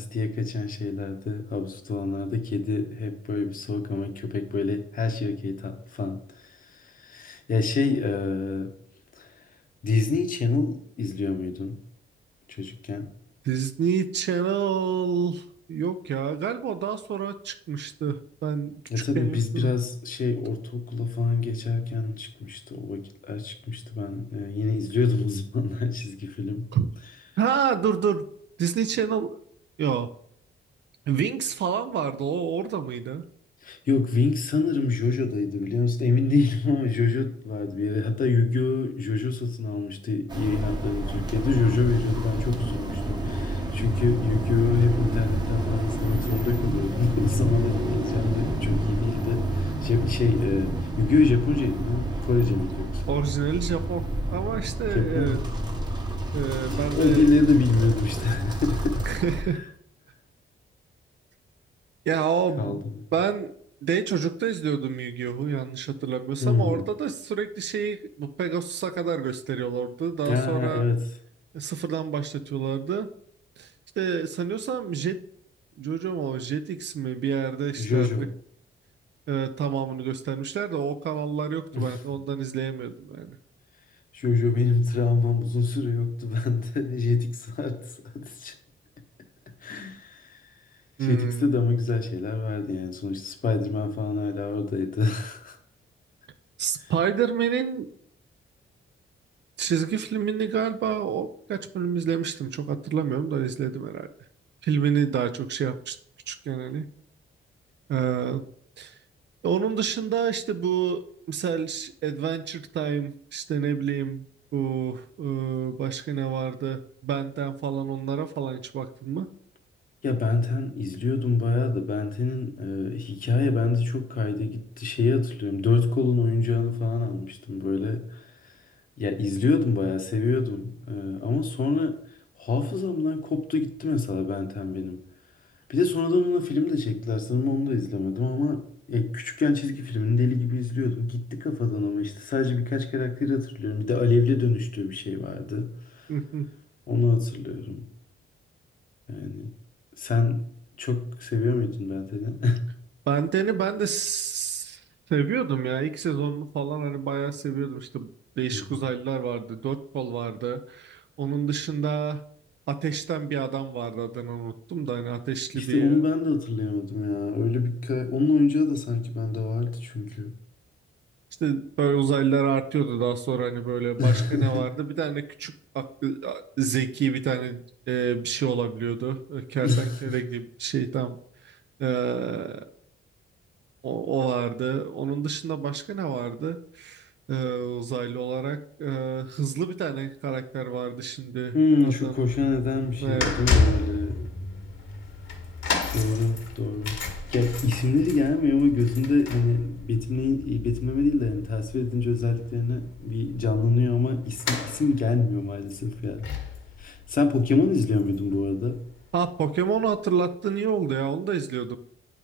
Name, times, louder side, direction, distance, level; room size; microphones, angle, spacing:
voice 1, 0.0-8.7 9.2-9.3 9.8-11.8 12.5-13.1 18.9-26.7 33.6-53.0 54.9-55.4 56.6-59.1 62.6-62.8 66.4-66.9 70.2-71.0 77.8-78.3 81.7-82.0 84.1-88.5 89.6-90.5 91.0-95.6 120.0-128.5 129.0-132.0 132.4-135.0 135.7-146.1 146.9-147.9 149.1-149.5 150.0-150.4 150.8-152.6 158.5-158.8 165.5-170.3 174.0-174.7 179.6-180.2 191.5-194.3 195.9-197.0 197.3-206.3 206.8-208.8, left 4 dB, 45° left, 0.9 m, -25 dB
voice 2, 13.4-19.7 26.7-26.9 27.4-28.3 28.6-29.4 29.8-30.1 31.1-33.2 53.1-54.0 54.3-55.4 56.3-57.3 59.1-59.6 62.1-62.8 63.1-63.5 63.8-70.8 71.5-73.1 73.6-73.7 74.0-75.2 75.8-78.1 79.3-83.4 91.0-91.6 96.6-97.9 99.6-104.1 104.6-106.0 106.3-106.9 107.9-108.4 108.8-108.9 109.4-114.2 114.5-119.3 146.1-146.5 153.1-154.8 155.1-158.1 158.4-162.2 162.7-166.0 171.4-181.2 181.4-182.6 183.8-191.6 191.8-192.3 193.0-193.3 209.1-211.8, right 7 dB, 60° right, 0.5 m, -28 dB
sound 1, 40.3-59.4, right 1 dB, 20° right, 0.9 m, -29 dB
sound 2, 192.1-208.5 208.7-209.0 209.8-209.9, left 4 dB, 80° left, 1.4 m, -32 dB
8.9 x 3.7 x 4.7 m
wide cardioid pair, 150°, 20 cm